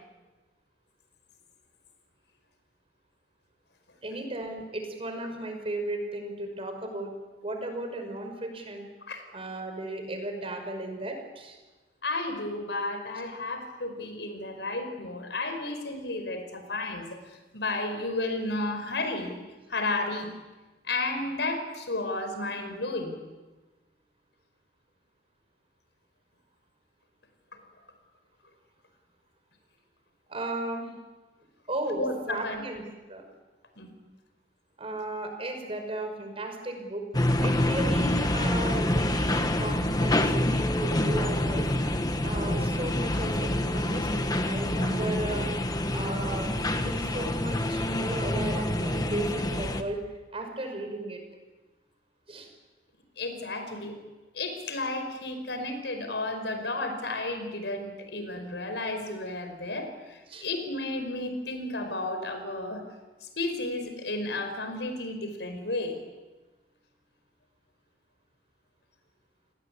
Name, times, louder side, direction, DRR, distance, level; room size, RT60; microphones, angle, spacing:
voice 1, 4.0-7.1 7.4-8.9 9.3-11.6 30.3-30.9 31.7-32.8 33.1-33.2 34.8-37.1 37.4-40.1 40.5-41.7 42.2-45.5 45.9-50.0 50.3-51.2 52.3-52.5 60.3-60.5, right 1 dB, 35° right, 5 dB, 5.6 m, -35 dB
voice 2, 12.0-17.2 17.5-19.4 19.7-20.3 20.8-23.2 31.9-32.6 33.7-33.9 53.2-54.0 54.3-62.8 63.2-66.0, left 2 dB, 90° left, 7 dB, 5.1 m, -32 dB
sound 1, 37.1-49.8, left 1 dB, 25° left, 1.7 m, -27 dB
30.0 x 20.0 x 8.5 m, 1.2 s
head